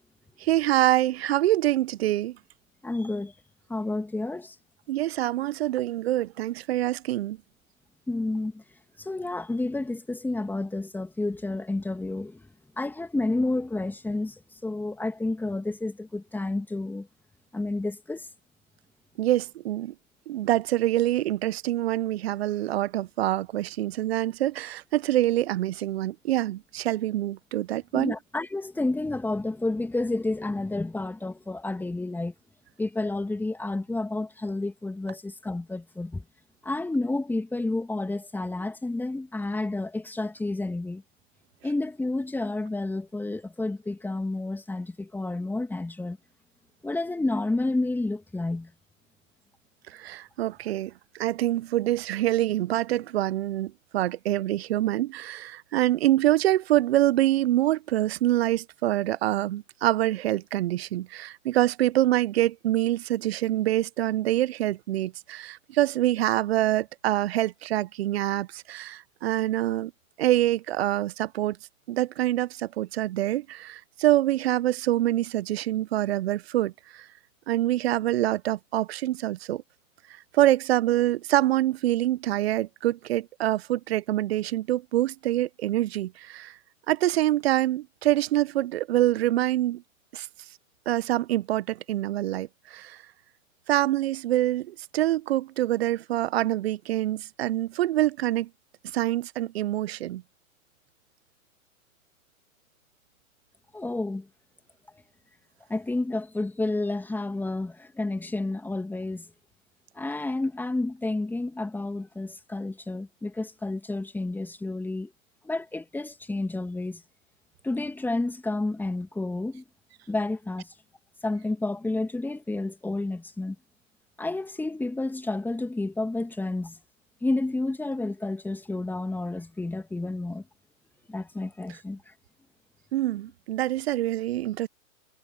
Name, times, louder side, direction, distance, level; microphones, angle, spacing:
voice 1, 0.4-2.4 4.9-7.4 19.2-19.9 20.3-28.1 49.9-50.9 51.2-69.9 70.2-71.6 71.9-77.0 77.5-79.6 80.3-86.5 86.9-89.8 90.1-90.3 90.9-93.0 93.7-98.5 98.9-100.2 132.9-134.7, right 14 dB, 45° right, 1.3 m, -25 dB
voice 2, 2.8-3.3 3.7-4.6 8.1-8.6 9.0-12.5 12.8-17.1 17.5-18.3 27.9-32.3 32.8-36.2 36.6-41.0 41.6-46.2 46.8-48.7 103.7-104.3 105.7-109.3 109.9-115.1 115.4-117.0 117.6-119.6 120.1-120.7 121.2-123.6 124.2-126.8 127.2-130.4 131.1-132.1, left 2 dB, 5° left, 2.5 m, -30 dB
figure-of-eight pair, 110°, 42 cm